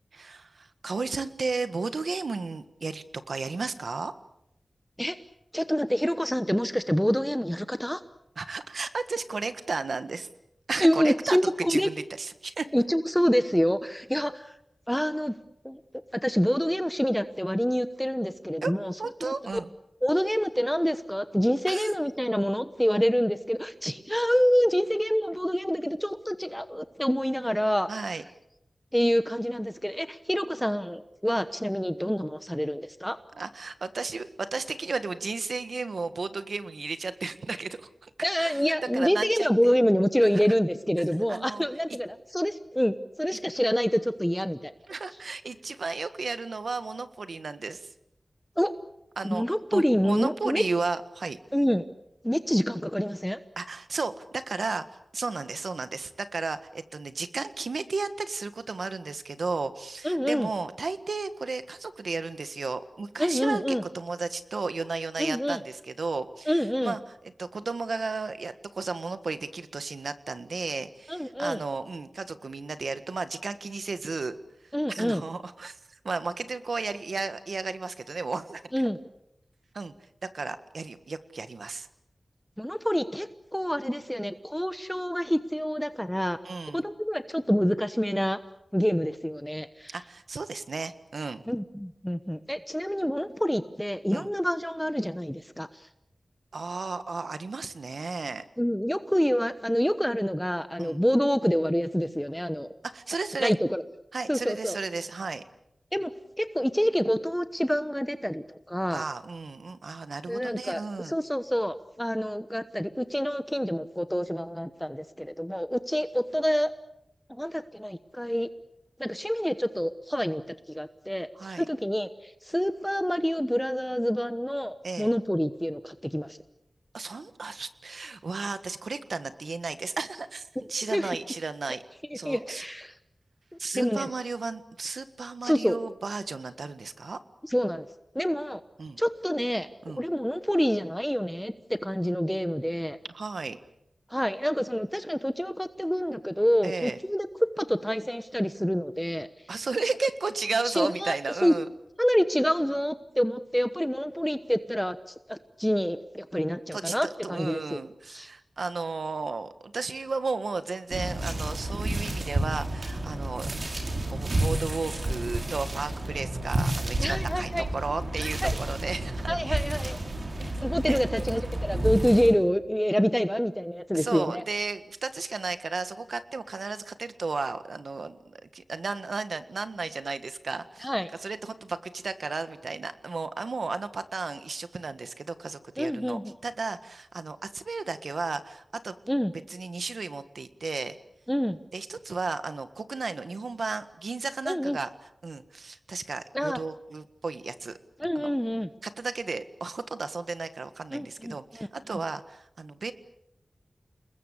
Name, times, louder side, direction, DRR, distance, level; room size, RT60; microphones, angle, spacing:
voice 1, 0.1-4.1 8.4-10.3 10.7-11.4 11.7-12.7 18.6-18.7 19.0-19.7 21.7-21.9 27.9-28.2 33.4-38.1 38.4-38.6 38.9-39.7 40.3-40.5 41.3-41.7 44.9-47.9 49.2-49.4 49.7-51.4 53.5-54.8 55.1-67.0 67.4-74.4 74.9-78.6 79.7-79.9 80.3-81.9 86.4-86.8 89.9-91.4 94.1-94.3 96.5-98.4 100.8-101.0 102.9-103.5 104.1-105.4 108.9-111.1 121.3-121.6 124.8-125.1 126.9-131.8 132.1-132.6 133.6-137.2 138.8-139.0 139.8-140.0 143.1-143.6 146.6-147.0 149.5-151.7 156.7-156.9 157.2-163.5 164.1-169.6 170.9-171.0 173.9-180.9 181.2-188.9 189.5-191.0 191.7-194.9 195.2-197.8 198.1-198.3 198.8-202.9, right 4 dB, 85° right, 11 dB, 1.7 m, -34 dB
voice 2, 5.5-8.0 10.8-11.9 12.7-14.6 14.9-15.3 15.6-15.8 16.1-18.9 19.2-19.3 20.0-27.9 28.9-33.2 38.2-44.7 48.6-48.7 49.2-50.6 51.5-51.8 52.2-53.4 60.0-60.5 63.2-63.8 65.2-65.6 66.5-66.9 71.1-71.6 74.7-75.2 78.7-79.0 82.6-86.4 86.7-88.4 88.7-89.9 91.5-95.9 98.6-102.7 103.4-103.8 104.3-104.8 105.9-106.1 106.4-109.0 110.3-116.7 117.3-118.5 119.0-120.4 120.7-126.4 130.9-131.2 132.1-132.9 133.7-134.1 135.4-135.8 137.4-137.8 138.1-138.6 139.0-143.0 144.1-149.3 150.6-151.1 151.4-151.5 152.0-157.8 158.1-158.3 167.0-167.7 168.2-168.6 169.3-170.0 170.4-174.4 180.8-181.1 185.8-186.3 189.1-189.3 191.3-191.6 194.4-194.8 196.3-196.6 198.0-198.7 200.9-202.0, equal, 5° left, 10 dB, 1.1 m, -27 dB
sound 1, 160.9-172.3, right 1 dB, 60° right, 5.5 m, -31 dB
30.0 x 21.0 x 8.4 m, 0.83 s
wide cardioid pair, 90°, 0 cm